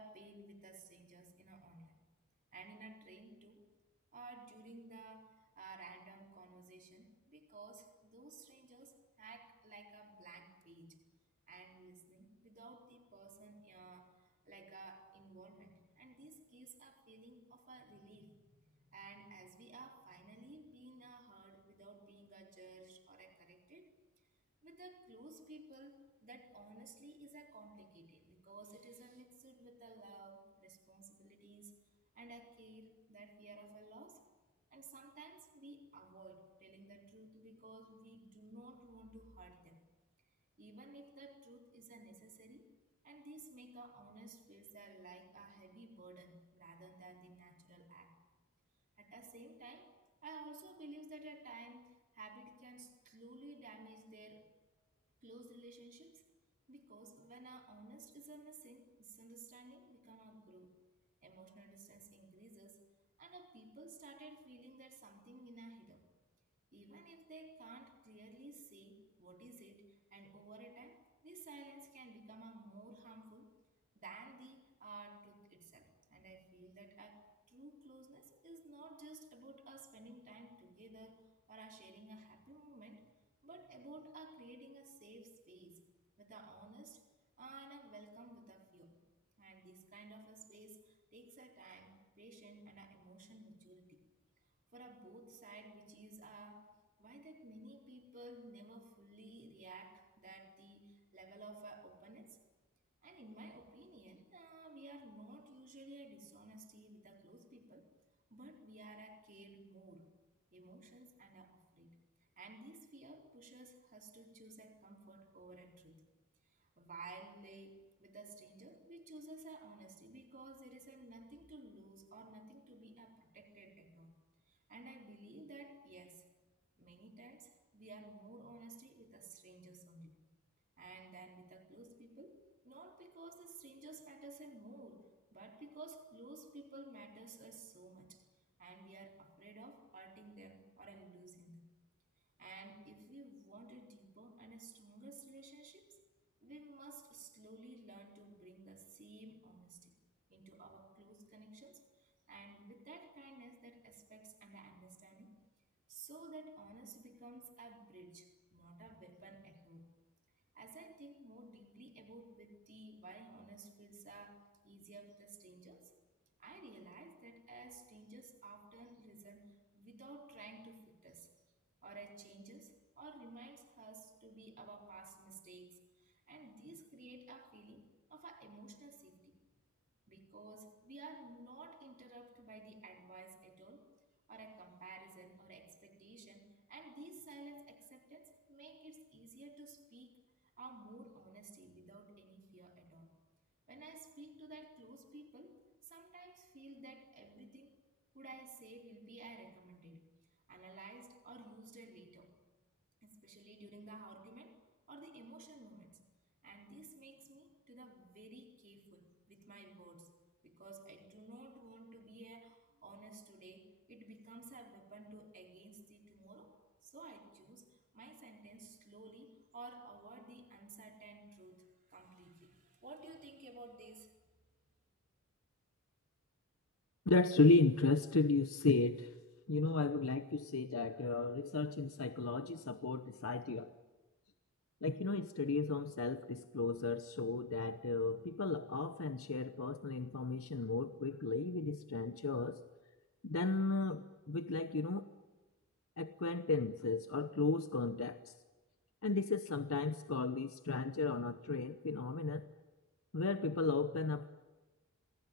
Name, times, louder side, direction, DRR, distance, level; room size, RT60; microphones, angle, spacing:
voice 1, 0.0-1.9 2.5-3.6 4.1-11.0 11.5-23.9 24.6-25.9 26.2-31.7 32.1-34.2 34.7-39.8 40.6-42.6 43.0-48.1 49.0-49.9 50.2-54.5 55.2-56.2 56.7-60.7 61.2-62.8 63.2-66.0 66.7-73.5 74.0-81.2 81.5-83.0 83.4-85.8 86.2-87.0 87.4-89.0 89.4-94.0 94.7-96.7 97.0-102.4 103.0-107.8 108.3-110.0 110.5-111.9 112.4-116.0 116.5-124.1 124.5-126.2 126.8-130.1 130.8-132.4 132.6-138.2 138.6-141.6 142.4-146.0 146.4-149.9 150.3-155.3 155.9-159.9 160.5-165.9 166.4-171.3 171.8-179.4 180.1-183.9 184.3-190.1 190.6-193.1 193.7-195.5 195.8-197.8 198.1-200.0 200.5-202.3 203.0-204.5 204.9-206.0 206.4-210.1 210.4-216.5 216.8-224.1, right 2 dB, 40° right, 1 dB, 4.3 m, -55 dB
voice 2, 227.1-229.1 229.5-233.7 234.8-242.6 243.2-245.0 246.0-248.3 249.0-252.4 253.1-254.3, left 3 dB, 80° left, 10 dB, 0.9 m, -34 dB
29.0 x 20.0 x 9.1 m, 1.2 s
head